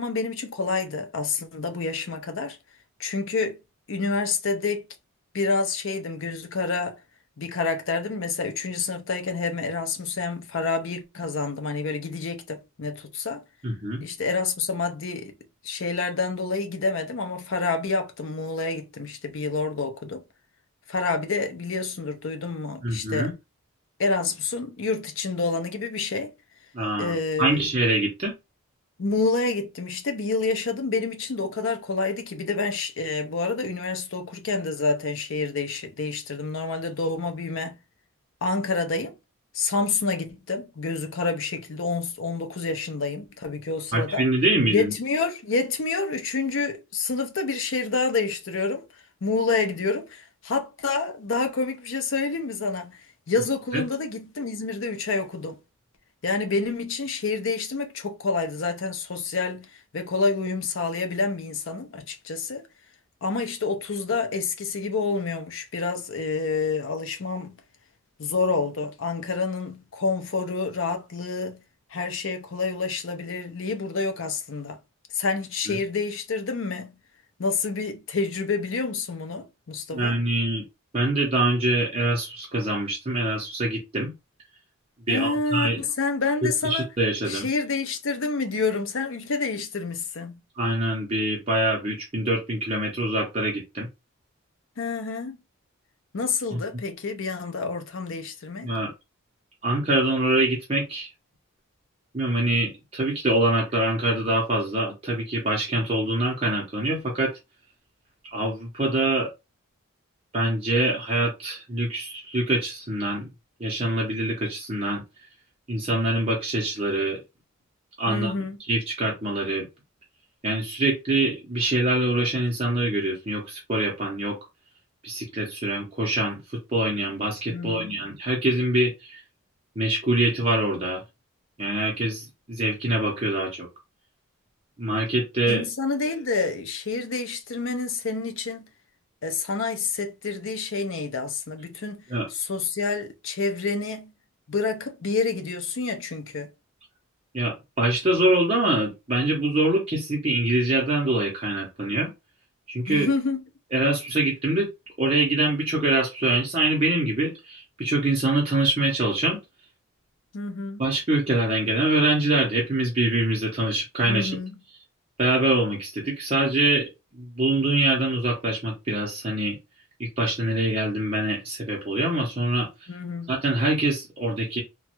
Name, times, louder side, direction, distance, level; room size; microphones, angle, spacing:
voice 1, 0.0-2.6 3.0-3.6 3.9-4.8 5.3-7.0 7.4-13.4 14.0-15.3 15.6-20.2 20.9-23.3 24.0-26.3 27.0-27.6 29.0-37.8 38.4-39.1 39.5-44.2 44.7-48.9 49.2-53.0 53.3-55.6 56.2-62.6 63.2-67.6 68.2-71.6 71.9-74.8 75.1-77.0 77.4-80.1 85.1-86.9 87.3-90.4 94.8-95.4 96.1-98.7 118.1-118.6 127.5-127.9 135.5-138.7 139.2-142.0 142.3-144.1 144.5-146.5 152.9-153.4 160.3-160.8 164.1-164.5 172.9-173.3, left 4 dB, 60° left, 0.5 m, -28 dB
voice 2, 13.6-14.0 22.8-23.3 26.7-28.3 43.9-44.9 53.7-53.8 75.7-75.8 79.9-80.6 80.9-84.1 85.1-85.8 86.6-87.5 90.6-93.9 96.5-96.6 98.6-98.9 99.6-101.1 102.1-107.4 108.3-109.3 110.3-113.3 113.6-115.0 115.7-117.2 118.0-118.3 118.6-119.7 120.4-124.4 125.0-129.2 129.8-131.0 131.6-133.7 134.8-135.6 142.1-142.3 147.3-152.1 152.7-153.1 153.7-154.7 155.0-159.4 160.8-164.4 165.2-166.9 167.2-169.6 170.0-172.9 173.3-174.6, right 1 dB, 25° right, 0.7 m, -24 dB
3.0 x 2.2 x 2.9 m
head